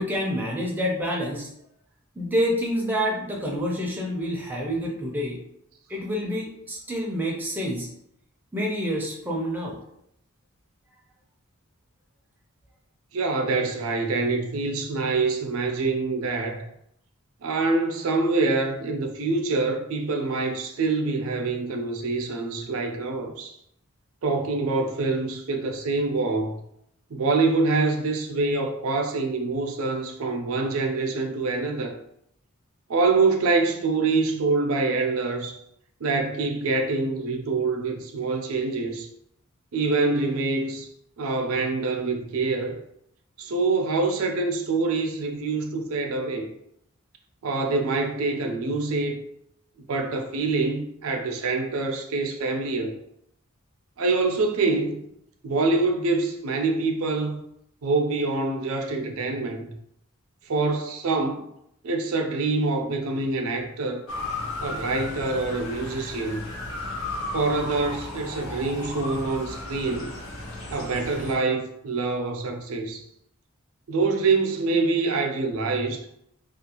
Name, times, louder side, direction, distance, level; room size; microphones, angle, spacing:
voice 1, 0.0-1.5 2.2-5.4 5.9-7.9 8.5-9.8, equal, 10° right, 0.5 m, -27 dB
voice 2, 13.1-16.7 17.4-23.6 24.2-26.6 27.1-32.0 32.9-35.6 36.0-39.1 39.7-40.9 41.2-42.8 43.4-46.5 47.4-49.2 49.9-52.9 54.0-55.0 55.4-57.4 57.8-59.8 60.5-61.4 61.8-64.0 64.6-66.4 67.3-70.1 70.7-73.0 73.9-76.0, right 3 dB, 75° right, 0.4 m, -25 dB
Motor vehicle (road) / Siren, 64.1-71.3, left 2 dB, 70° left, 0.6 m, -35 dB
2.5 x 2.3 x 2.8 m
head